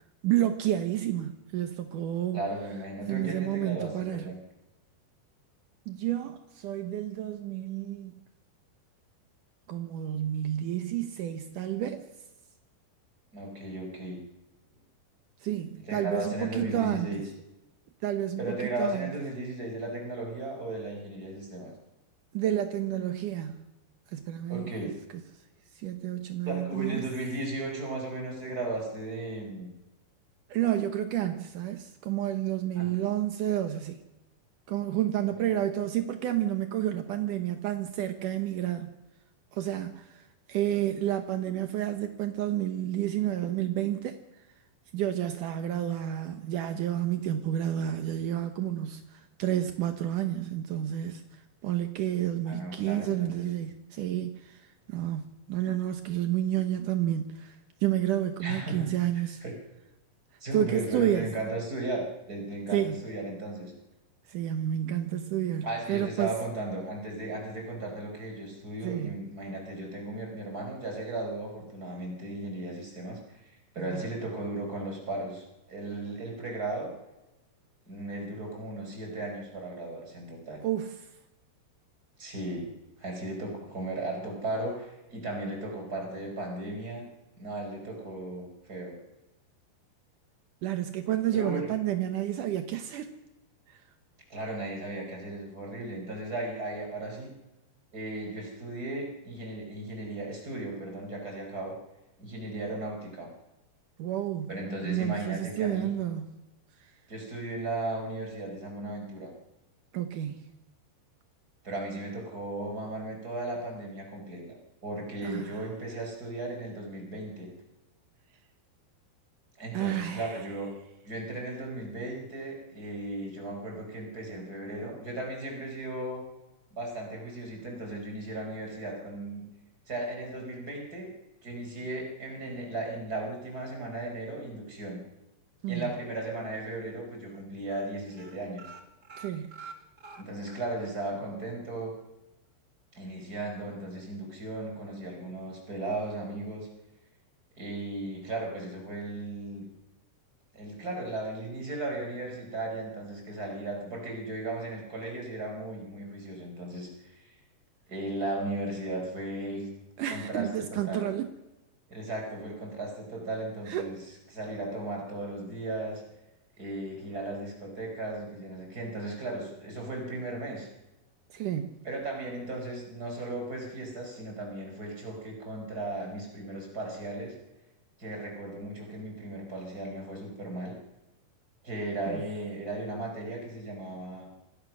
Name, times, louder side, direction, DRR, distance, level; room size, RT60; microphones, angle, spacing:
voice 1, 0.2-2.4 3.1-4.3 5.9-8.1 9.7-12.1 15.4-17.3 18.0-19.1 22.3-23.7 24.1-24.9 25.7-27.0 30.5-34.0 34.7-38.9 39.5-44.2 44.9-59.4 60.5-61.3 62.7-63.0 64.3-66.3 68.8-69.2 73.8-74.1 80.6-81.1 90.6-93.1 93.7-93.8 104.0-104.5 104.8-106.4 109.9-110.4 115.2-115.6 119.7-120.4 135.6-136.0 139.2-139.6 160.0-161.3 163.7-164.0 171.3-171.8 182.1-182.2, right 12 dB, 75° right, 7 dB, 1.9 m, -30 dB
voice 2, 2.3-4.4 13.3-14.2 15.9-17.2 18.4-21.7 24.5-24.9 26.5-29.7 32.8-32.9 52.5-53.5 58.4-58.9 59.4-59.6 60.4-63.7 65.6-76.9 77.9-80.6 82.2-82.7 83.0-87.0 87.4-89.0 91.3-91.7 94.3-97.3 97.9-101.8 102.2-103.3 104.5-105.9 107.1-109.3 111.6-114.6 114.8-117.5 119.6-120.7 121.0-126.2 126.7-129.4 129.9-131.1 131.4-135.0 135.6-138.6 140.2-141.9 142.9-146.7 147.6-149.7 150.5-157.3 157.9-159.7 160.1-161.0 161.9-164.0 164.3-166.0 166.6-170.7 171.8-177.4 178.0-180.7 181.6-184.3, right 2 dB, 20° right, 2 dB, 5.6 m, -36 dB
sound 1, 135.9-136.4 136.8-136.9 137.2-137.4 137.7-140.7 141.0-141.1 141.5-141.6, right 5 dB, 35° right, 1.7 m, -48 dB
27.0 x 19.5 x 6.3 m, 1.0 s
omnidirectional pair, 5.4 m